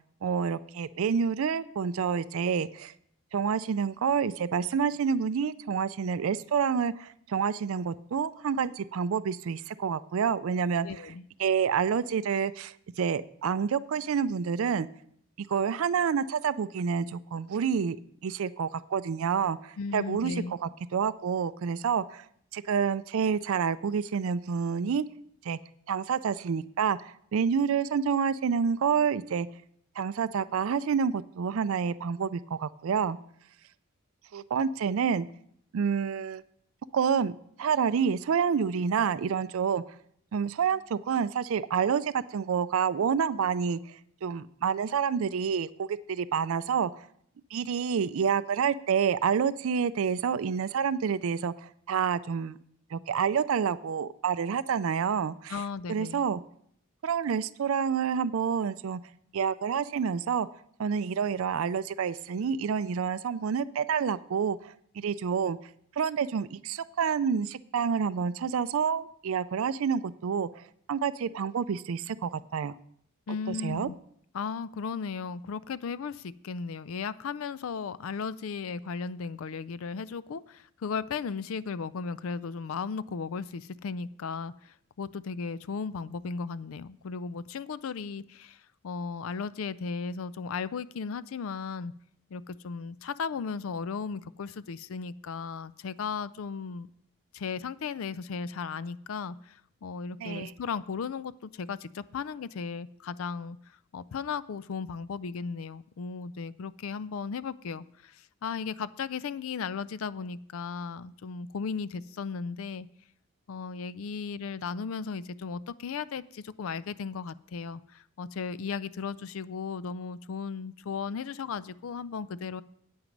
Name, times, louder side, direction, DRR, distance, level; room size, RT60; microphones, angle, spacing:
voice 1, 0.2-2.9 3.3-10.9 11.4-14.9 15.5-18.0 18.2-22.3 22.5-25.0 25.4-25.6 25.9-27.0 27.3-29.5 30.0-33.2 34.3-35.3 35.7-36.4 36.9-39.8 40.3-46.9 47.5-52.6 52.9-55.6 55.9-56.4 57.0-59.0 59.3-60.5 60.8-65.6 66.0-70.6 70.9-72.7 73.5-73.9 100.2-100.5, right 6 dB, 75° right, 15 dB, 0.4 m, -28 dB
voice 2, 10.8-11.2 19.8-20.6 55.5-56.2 73.3-74.0 74.3-91.9 92.3-96.9 97.3-103.6 103.9-112.9 113.5-122.6, left 5 dB, 75° left, 17 dB, 0.4 m, -36 dB
9.1 x 8.9 x 5.2 m, 0.67 s
head